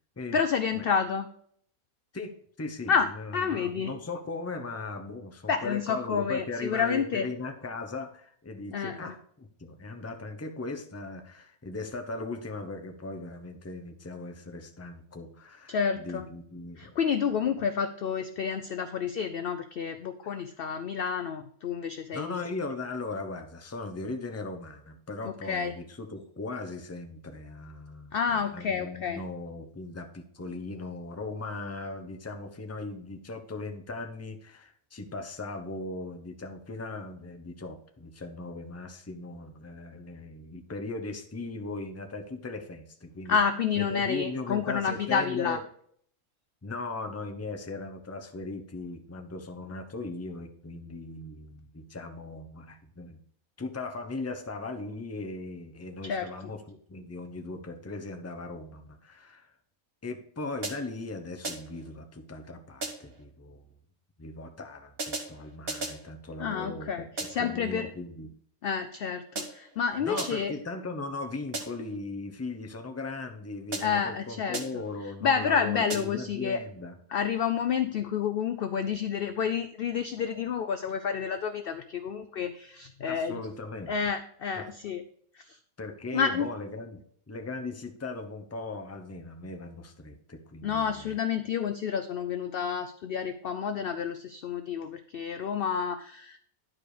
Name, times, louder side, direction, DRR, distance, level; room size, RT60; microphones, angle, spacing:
voice 1, 0.3-1.3 2.9-3.9 5.5-7.3 8.7-9.1 15.7-16.3 16.8-22.4 25.2-25.7 28.1-29.2 43.3-45.6 56.0-56.3 66.4-67.9 68.6-70.5 73.8-74.6 75.2-76.6 77.1-83.4 83.9-85.0 85.4-85.6 86.1-86.5 90.6-96.4, left 7 dB, 70° left, 9 dB, 0.5 m, -29 dB
voice 2, 2.1-17.0 17.3-17.6 22.1-43.4 43.7-45.6 46.6-53.2 53.6-59.5 60.0-63.6 64.2-68.3 70.0-76.9 83.1-83.9 84.5-84.7 85.8-91.1, left 3 dB, 15° left, 6 dB, 0.6 m, -38 dB
sound 1, 60.6-61.1 61.4-61.9 62.8-63.2 65.0-66.1 67.2-67.6 69.4-69.8 70.2-70.6 71.5-72.0 73.7-74.1 74.5-75.0 75.9-76.3, right 2 dB, 45° right, 1.5 m, -37 dB
11.0 x 4.9 x 4.9 m, 0.63 s
omnidirectional pair, 1.5 m